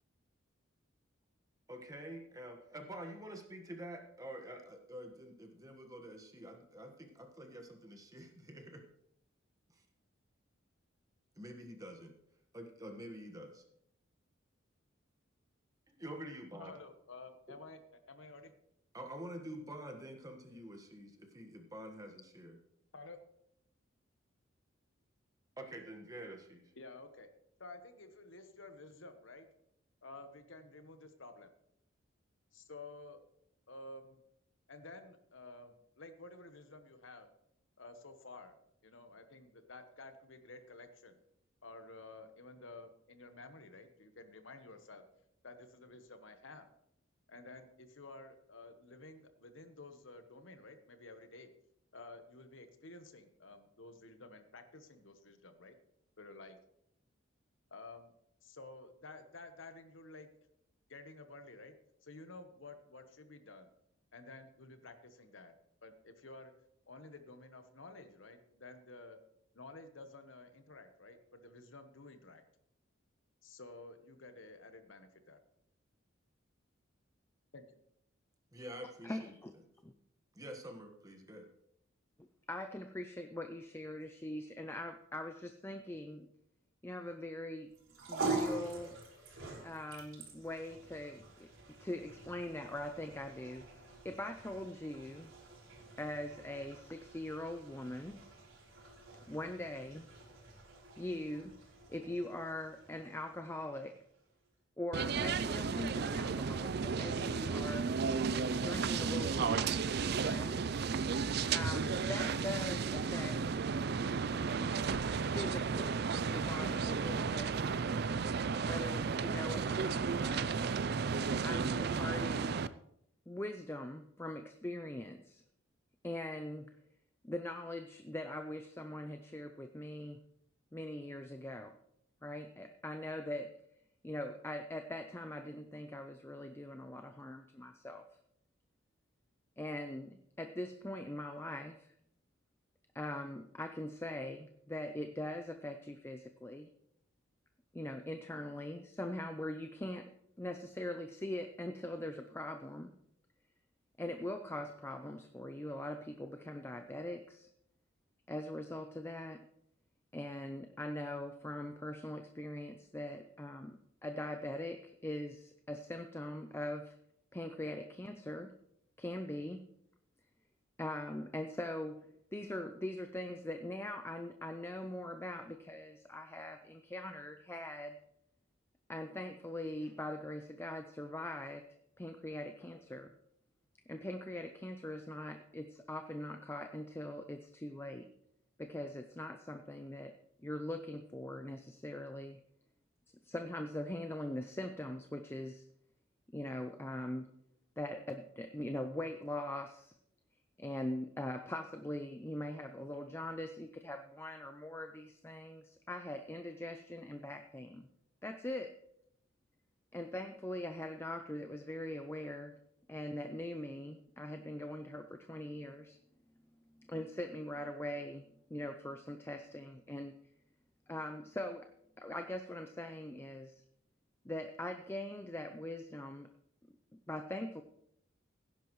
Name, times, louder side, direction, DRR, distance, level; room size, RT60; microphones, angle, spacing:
voice 1, 1.7-8.8 9.7-9.8 11.4-12.1 12.5-13.6 15.9-16.8 18.9-22.6 25.6-26.7 78.5-79.3 80.3-81.5, right 1 dB, 15° right, 3 dB, 1.4 m, -48 dB
voice 2, 16.6-17.8 18.1-18.5 22.9-23.2 26.8-27.3 27.6-29.5 30.0-31.5 32.5-33.2 33.7-34.2 34.7-37.3 37.8-38.6 38.8-41.2 41.6-45.0 45.4-46.7 47.3-51.5 51.9-55.8 56.2-56.6 57.7-58.1 58.4-60.3 60.9-61.7 62.0-63.7 64.1-65.5 65.8-66.5 66.9-69.2 69.5-72.4 73.4-75.4 77.5-77.7, left 3 dB, 75° left, 8 dB, 1.2 m, -52 dB
voice 3, 79.0-79.5 79.8-79.9 82.2-86.3 86.8-87.7 88.1-89.0 89.6-91.5 91.8-93.7 94.0-95.3 96.0-98.2 99.3-100.1 101.0-101.5 101.9-103.9 104.8-107.9 108.6-110.6 111.5-113.7 115.3-117.9 118.7-120.5 121.4-122.6 123.3-125.4 126.0-126.7 127.2-130.2 130.7-131.7 132.2-133.5 134.0-138.0 139.6-141.9 142.9-146.7 147.7-152.9 154.0-157.5 158.3-159.4 160.1-167.0 167.3-168.5 169.0-169.6 170.8-172.0 172.3-178.0 178.9-181.7 182.0-183.1 183.9-188.1 188.6-190.1 190.4-192.4 193.2-195.6 196.3-197.3 197.8-200.0 200.6-207.9 208.2-208.7 209.9-212.5 212.9-216.0 216.9-220.1 220.9-221.7 222.0-223.6 224.2-226.3 227.1-227.6, left 1 dB, 10° left, 6 dB, 0.5 m, -42 dB
sound 1, 87.7-104.2, right 3 dB, 90° right, 4.3 m, -45 dB
nyc esb observatory, 104.9-122.7, right 5 dB, 55° right, 0.4 m, -34 dB
16.5 x 10.5 x 3.2 m, 0.73 s
head